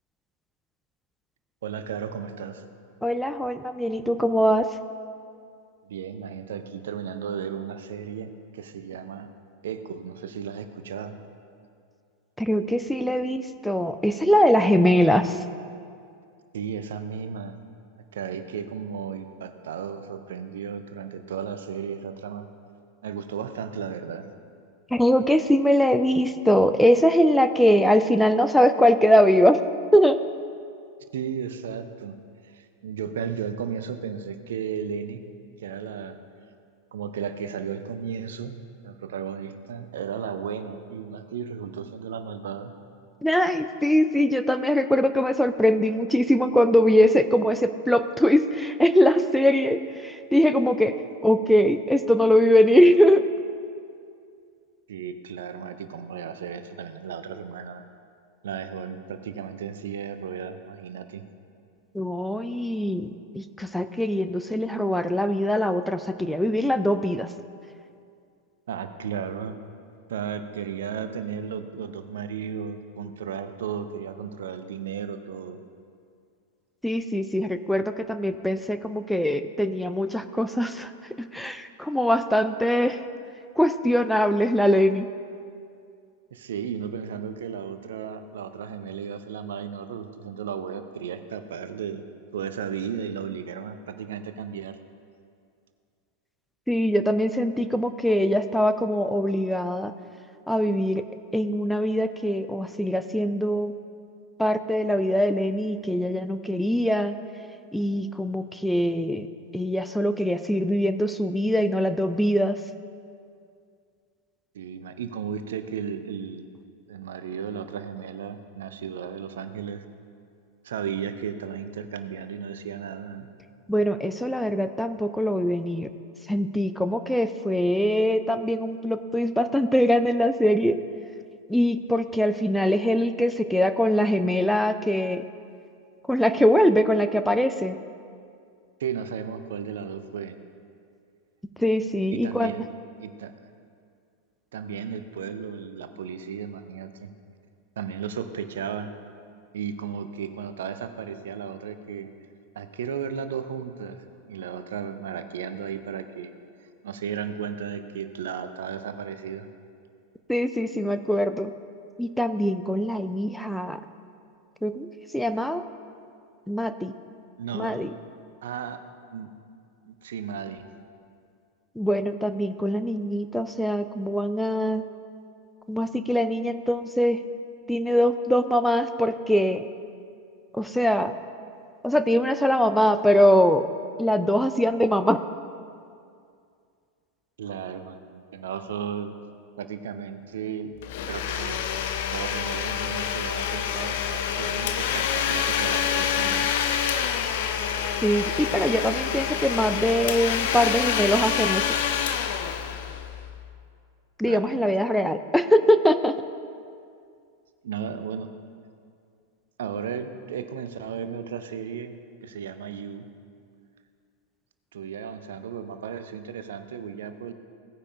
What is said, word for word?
Hola, Caro, ¿cómo estás? Hola, Holman, bien, ¿y tú cómo vas? Bien, imagínate aquí terminando de ver una serie que se llama Echo, no sé si la has escuchado. Creo que sí la he visto. Esa es la de las gemelas. Sí, esa misma. Acá ahí quedé como impactado, sorprendido durante toda la serie, esa trama. Me gustó bastante, la verdad. Creo que sí me la he visto. Esa es en la que al final no sabes cuál queda viva. Sí, exacto. Yo, pe- yo al comienzo pensé que Lenny, que era la, como que la que salió al comienzo, la protagonista, era la buena y más que resultó siendo la malvada. Ay, sí, sí, yo también recuerdo que me sorprendí muchísimo cuando vi ese, como ese plot twist en la serie. Dije como que, ok, esto no lo vi venir. Sí, claro, Mati, ¿cómo le va a hacer eso también en la otra semana? La dejó en- prácticamente en silla de ruedas, imagínate. No, y, y cosa queriéndoseles robar la vida a la otra, o sea, quería vivir las dos vidas. Ah, claro. O sea, quería tener los, los dos maridos, controlar todo, quería controlar el dinero, todo. Sí, sí, sí, recuerdo que también pensé como que tenía muchas cosas como bastante cuestionables la Lenny. Sí, y uno pensando que la otra, la otra gemela iba a ser la mala y no resultó siendo la buena, quería escapar de toda esa vida y la obligaron a, prácticamente a cambiar. Sí, yo también sentí como que ella estaba como obligada a vivir en una vida que o a seguir haciendo parte de la vida de Lenny y que ella ya no quería y como que ella solo quería seguir viviendo su vida y no las dos vidas. Y, ma- y como viste que el, el, el marido de la otra gemela en la ciudad de Los Ángeles sabía que estaban intercambiando y no decía nada. Bueno, eso la verdad tampoco lo vi venir. Sentí como que fue también un plot twist bastante grande en la serie y porque al final es él el que se queda con la gemela que, con la que vuelve, con la que aparece. Sí, no sabemos cuál de las dos fue. Sí, sí, Y y cuando, también, y ta- también el pueblo, la policía, imagínate, también lo sospechaban. Y como que cuando estaba desaparecida la otra que, ah, quiero ver las dos juntas. Y la otra maraqueando ahí para que no se dieran cuenta de que la estaba desaparecida. sí, sí, sí, me acuerdo. Y también con la hija, creo que se llamaba Mati, No, Maddie. ah, mm, sí, Maddie. Bueno, también con la niñita, o sea, cómo van a, cómo así que la niña entonces tiene dos, dos mamás porque, o sea, o sea, tiene una sola mamá, pero las dos hacían de mamá. Claro, que no, eso prácticamente estaba haciendo como que una cosa diferente prácticamente para poder sobrevivir. Sí, y pero yo también pienso que más de un par de gemelos hacen eso, digamos Claro. en la vida real. Nada, bueno, ahora he, he comenzado a verme otra serie que se llama You. Estoy avanzando, pero me ha parecido interesante. Voy ya por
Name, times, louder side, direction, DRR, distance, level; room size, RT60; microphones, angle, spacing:
voice 1, 1.6-2.6 5.8-9.3 9.6-11.2 16.5-17.6 18.1-22.5 23.0-24.3 31.1-32.2 32.5-35.2 35.6-36.2 36.9-38.6 38.8-42.7 54.9-57.8 58.4-61.2 68.7-69.6 70.1-75.6 86.3-92.0 92.3-94.8 114.5-116.4 116.9-119.8 120.6-123.3 138.8-140.4 142.1-142.7 143.0-143.3 144.5-147.1 147.8-148.9 149.5-152.1 152.6-154.0 154.3-156.3 156.8-159.5 167.4-167.8 168.4-168.8 169.1-169.3 169.9-170.7 187.4-189.1 189.6-190.7 191.1-191.6 192.1-196.5 204.2-204.7 207.6-208.3 209.6-213.1 214.7-217.3, right 7 dB, 60° right, 10 dB, 0.6 m, -34 dB
voice 2, 3.0-4.8 12.4-15.4 24.9-29.6 29.9-30.2 43.2-51.0 51.2-53.2 61.9-67.3 76.8-80.9 81.2-83.0 83.6-85.1 96.7-99.9 100.5-101.0 101.3-103.7 104.4-107.2 107.7-109.3 109.5-112.6 123.7-125.9 126.3-130.8 131.5-135.2 136.1-137.8 141.6-142.6 160.3-161.5 162.0-163.8 164.6-164.9 165.1-165.6 166.5-166.9 167.5-167.9 171.8-174.8 175.7-177.2 177.7-179.7 180.5-181.1 181.8-183.7 184.0-185.2 198.0-201.6 204.2-206.1, equal, ahead, 9 dB, 0.4 m, -22 dB
Domestic sounds home sounds, 190.8-203.4, left 8 dB, 55° left, 0.6 m, -27 dB
17.0 x 9.6 x 2.6 m, 2.3 s
figure-of-eight pair, 90°, 0 cm